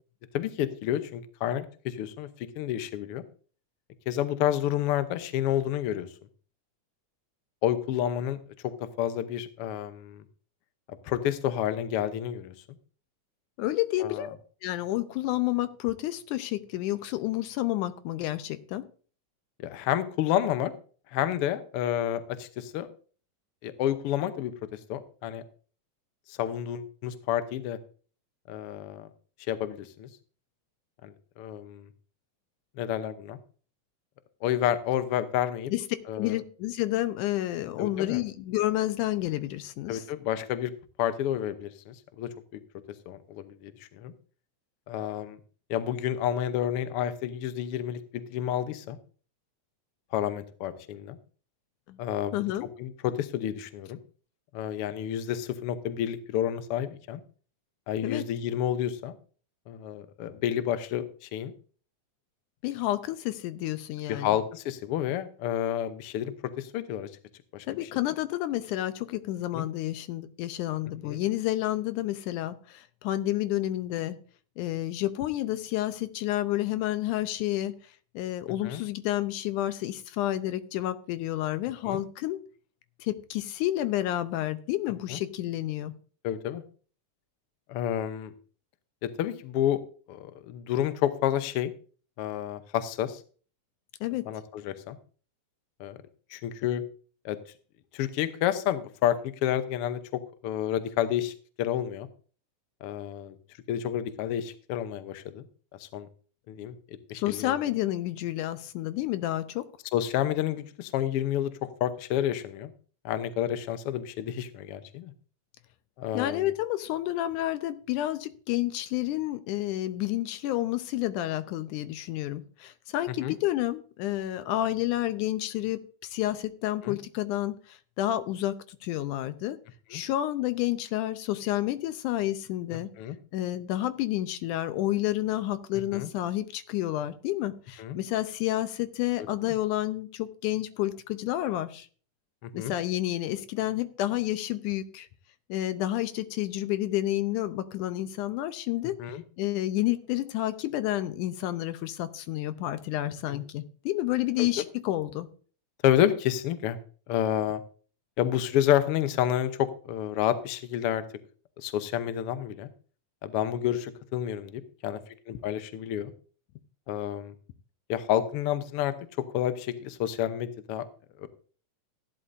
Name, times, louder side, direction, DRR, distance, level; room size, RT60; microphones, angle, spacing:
voice 1, 0.3-3.2 4.1-6.1 7.6-8.7 9.0-10.2 11.0-12.5 14.0-14.2 19.6-20.7 21.1-22.9 23.6-25.4 26.3-27.8 28.5-29.1 29.5-30.1 31.0-31.9 32.8-33.4 34.4-35.7 36.1-36.4 37.8-38.2 39.9-40.7 41.0-42.6 43.1-44.1 44.9-45.4 45.7-49.0 50.1-51.2 52.0-52.4 52.8-54.0 54.5-57.2 57.9-59.2 59.7-61.5 64.1-67.1 67.5-67.9 69.5-69.7 71.0-71.2 78.6-78.8 81.8-82.0 85.1-85.2 86.2-86.6 87.7-88.3 89.0-89.8 90.1-91.7 92.2-93.2 94.2-95.0 95.8-96.0 96.3-96.8 97.2-97.4 97.9-102.1 102.8-103.3 103.7-105.4 105.8-106.1 106.5-106.7 107.1-107.6 109.9-112.7 113.0-115.1 116.0-116.5 123.2-123.3 126.8-127.0 129.9-130.0 133.0-133.2 135.7-136.1 137.8-138.0 139.2-139.5 142.4-142.7 149.0-149.2 153.3-153.4 154.4-154.5 155.8-156.8 157.1-157.6 158.2-161.0 161.6-162.7 163.2-165.0 165.3-166.1 166.9-167.3 167.9-170.8 171.2-171.3, left 11 dB, 70° left, 11 dB, 1.4 m, -30 dB
voice 2, 13.6-14.4 14.6-18.8 35.7-35.8 36.2-40.0 51.9-52.0 52.3-52.7 58.0-58.2 62.6-64.3 67.7-74.2 74.6-77.7 78.1-82.4 83.0-85.9 94.0-94.3 107.1-109.7 116.1-129.6 129.9-132.9 133.3-141.9 142.5-145.1 145.5-149.0 149.4-155.3, left 14 dB, 85° left, 12 dB, 2.2 m, -30 dB
15.0 x 11.0 x 2.6 m, 0.40 s
omnidirectional pair, 3.6 m